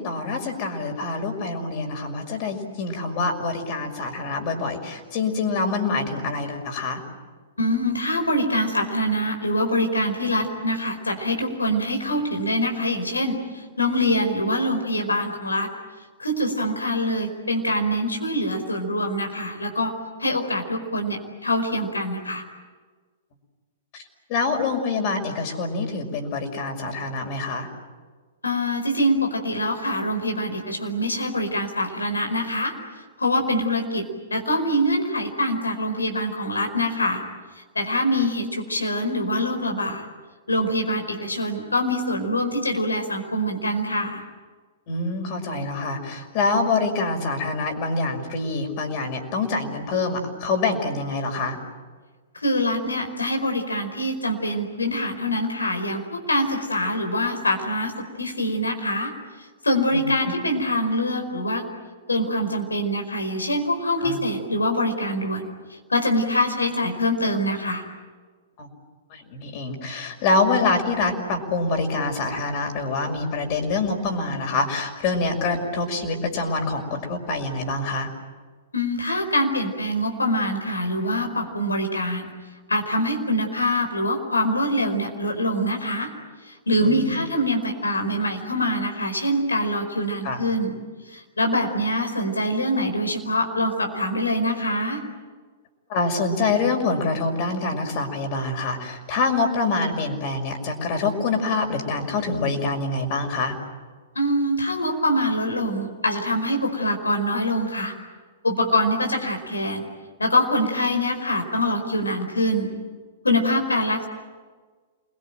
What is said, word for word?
ต่อราชการหรือพาลูกไปโรงเรียนนะคะมักจะได้ยินคำว่าบริการสาธารณะบ่อยๆจริงๆแล้วมันหมายถึงอะไรเหรอคะอืมถ้าบริการสาธารณะหรือว่าบริการที่รัฐนะคะจัดให้ทุกคนให้เข้าถึงได้นะคะอย่างเช่นโรงเรียนหรือว่าโรงพยาบาลของรัฐคือจุดสำคัญเลยเป็นการเน้นช่วยเหลือส่วนรวมนะคะแล้วก็ให้โอกาสทุกคนเนี่ยเท่าเทียมกันนะคะ แล้วโรงพยาบาลเอกชนนี่ถือเป็นบริการสาธารณะไหมคะอ่าจริงๆปกติแล้วค่ะโรงพยาบาลเอกชนไม่ใช่บริการสาธารณะนะคะเพราะว่าเป็นธุรกิจแล้วก็มีเงื่อนไขต่างจากโรงพยาบาลของรัฐนะคะแต่ถ้ามีเหตุฉุกเฉินหรือว่าโรคระบาดโรงพยาบาลเอกชนก็มีส่วนร่วมที่จะดูแลสังคมเหมือนกันค่ะ อืมเข้าใจแล้วค่ะแล้วบริการสาธารณะบางอย่างฟรีบางอย่างเนี่ยต้องจ่ายเงินเพิ่มอะเขาแบ่งกันยังไงเหรอคะคือรัฐเนี่ยจะให้บริการที่จำเป็นพื้นฐานเท่านั้นค่ะอย่างพวกการศึกษาหรือว่าสาธารณสุขที่ฟรีนะคะส่วนบริการที่เป็นทางเลือกหรือว่าเกินความจำเป็นนะคะอย่างเช่นพวกห้องพิเศษหรือว่าบริการด่วนก็จะมีค่าใช้จ่ายเพิ่มเติมนะคะ อ๋อแบบนี้นี่เองแล้วเวลาที่รัฐปรับปรุงบริการสาธารณะหรือว่ามีประเด็นเรื่องงบประมาณนะคะเรื่องเนี้ยกระทบชีวิตประจำวันของคนทั่วไปยังไงบ้างคะอืมถ้าการเปลี่ยนแปลงงบประมาณค่ะหรือว่าปรับปรุงบริการอาจทำให้คุณภาพหรือว่าความรวดเร็วเนี่ยลดลงนะคะหรือมีค่าธรรมเนียมต่างๆใหม่ๆเข้ามานะคะเช่นการรอคิวนานค่ะ ขึ้นแล้วแบบเนี้ยสนใจเรื่องไหนโดยเฉพาะลองสอบถามได้เลยนะคะ ค่ะสนใจเรื่องผลกระทบด้านการรักษาพยาบาลค่ะถ้างบประมาณเปลี่ยนแปลงเนี่ยจะกระทบคุณภาพหรือการเข้าถึงบริการยังไงบ้างคะอืมถ้างบประมาณลดลงอาจจะทำให้บุคลากรน้อยลงค่ะอุปกรณ์นี่ก็จะขาดแคลนแล้วก็คนไข้เนี่ยค่ะต้องรอคิวนานขึ้นคุณภาพการรัก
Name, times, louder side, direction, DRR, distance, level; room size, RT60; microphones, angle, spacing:
voice 1, 0.0-7.0 23.9-24.0 24.3-27.7 44.9-51.6 59.9-60.3 64.0-64.2 68.6-68.7 69.1-78.1 86.8-87.0 90.2-90.4 95.9-103.6, left 3 dB, 45° left, 3 dB, 5.9 m, -25 dB
voice 2, 7.6-15.7 16.2-19.9 20.2-22.4 28.4-32.7 33.2-37.2 37.7-40.0 40.5-44.2 52.3-59.1 59.6-61.7 62.1-65.5 65.9-67.8 78.7-82.3 82.7-86.1 86.7-90.8 91.1-95.0 104.1-107.9 108.4-109.8 110.2-112.7 113.2-114.1, left 1 dB, 90° left, 4 dB, 4.9 m, -24 dB
28.0 x 22.5 x 9.1 m, 1.4 s
hypercardioid pair, 110°, 0 cm